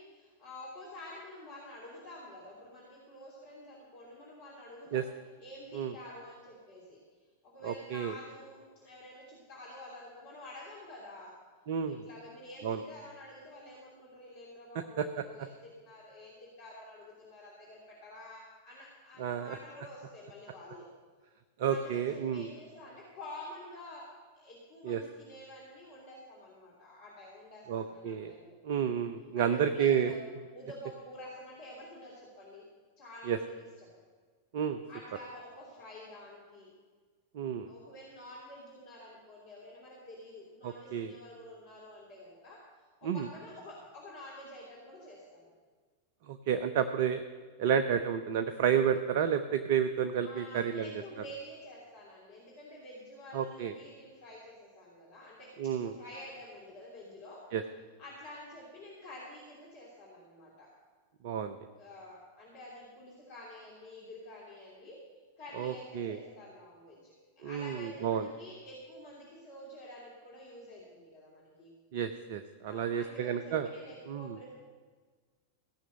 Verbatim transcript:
ఒక్కోసారి మనం వాళ్ళని అడుగుతాం గదా! ఇప్పుడు మనకి క్లోజ్ ఫ్రెండ్స్ అనుకోండి, మనం వాళ్ళని అడుగుతాం. యెస్. ఏం హ్మ్. తింటారు అని చెప్పేసి. ఒకవేళ ఓకే. కాదు ఎవరైనా చుట్టాలు వాళ్ళనుకో మనం అడగం కదా! హ్మ్. ఇట్లాగా మీరేం అవును. తింటారు అని అడిగితే వాళ్ళేమనుకుంటారు, ఈళ్ళేంట్రా బాబు ఏం తింటున్నారు ఏం తింటారు అని అడుగుతున్నారు అంతేగాని పెట్టరా అన్న అన్న ఆ! మాటలు గూడా వస్తాయి మళ్ళీ వాళ్ళయి. ఓకే. అందుకని చెప్పి హ్మ్. ఏం చేస్తా అంటే కామన్‌గా ఎక్కువ మంది యెస్. తినేవన్నీ వండేస్తామనమాట. ఆ టైం వండేస్తాను నేను ఓకే. ఆ టైంలో. హ్మ్. హ్మ్. ఇంగ ఇప్పుడు అందరికి ముద్ద ముద్దపప్పు, రసం అంటే ఎవరు తినరు చెప్పండి? చాలా యెస్. మందికిష్టం. హ్మ్. సూపర్. అట్లాగా ఒక ఫ్రై దానికి. హ్మ్. ఒకవేళ నాన్ వెజ్ ఉన్నారనుకోండి ఎవరైనా మనకు తెలీదు. Non veg okay. తినేవాళ్ళు గూడా ఉన్నారు అంటే గనక, ఓ హ్మ్. పక్కన ఒక ఒక నాన్ వెజ్ ఐటెమ్ కూడా చేస్తాను. ఓకే. అంటే అప్పుడు ఎ ఎలాంటి ఐటెమ్ ఉంటుంది? అంటే ఫ్రై పెడతారా? లేకపోతే గ్రేవీతోని ఆ! కలిపి కర్రీలాగా నేనెక్కువ చేస్తారా? గ్రేవీయే చేస్తానండి. ఎందుకంటే వెజ్ ఓకే. వాళ్ళకి నేను ఫ్రై చేసేసాను గదా! అంటే హ్మ్. ఒక ఫ్రై ఐటెమ్ ఉంది గదా! వెజ్‌లో. యెస్. అట్లా అని చెప్పి నేను కర్రీ కింద చేస్తాననమాట. బావుంది. ఆహ్, అంటే అది పులుసు కానియండి, ఇగురు కానియండి, కర్రీ అయితే ఓకే. చేస్తాను నాన్ వెజ్. హ్మ్. అలాగైతే బావుంది. మనకి ఎక్కువ మందికి సర్వ్ చేయడానికి కూడా యూజ్ అయితుంది గదా! మనకి. యెస్. యెస్. ఆ! అలా చేస్తే అందుకని గనక చెప్పి నేనెక్కువ హ్మ్. ప్రిఫ్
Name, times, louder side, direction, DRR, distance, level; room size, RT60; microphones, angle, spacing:
voice 1, 0.0-5.0 5.4-7.0 7.4-11.4 11.9-20.9 21.7-28.6 29.3-30.2 30.5-32.7 33.0-33.9 34.9-36.7 37.7-42.6 43.0-45.6 50.2-55.5 55.8-57.5 58.0-60.7 61.7-65.0 65.4-71.7 72.6-74.5, left 1 dB, 45° left, -5 dB, 2.9 m, -49 dB
voice 2, 7.6-8.1 11.7-12.0 12.6-12.8 15.0-15.2 19.2-19.6 21.6-22.5 24.8-25.0 27.7-28.3 28.6-30.1 33.3-33.4 34.5-34.8 37.3-37.7 40.6-41.2 43.0-43.3 46.3-47.2 47.6-50.9 53.3-53.7 55.6-55.9 57.5-57.6 61.2-61.6 65.6-66.2 67.4-68.3 71.9-73.7 74.1-74.4, right 8 dB, 50° right, 9 dB, 0.6 m, -31 dB
15.5 x 6.1 x 7.8 m, 1.5 s
figure-of-eight pair, 90°, 0 cm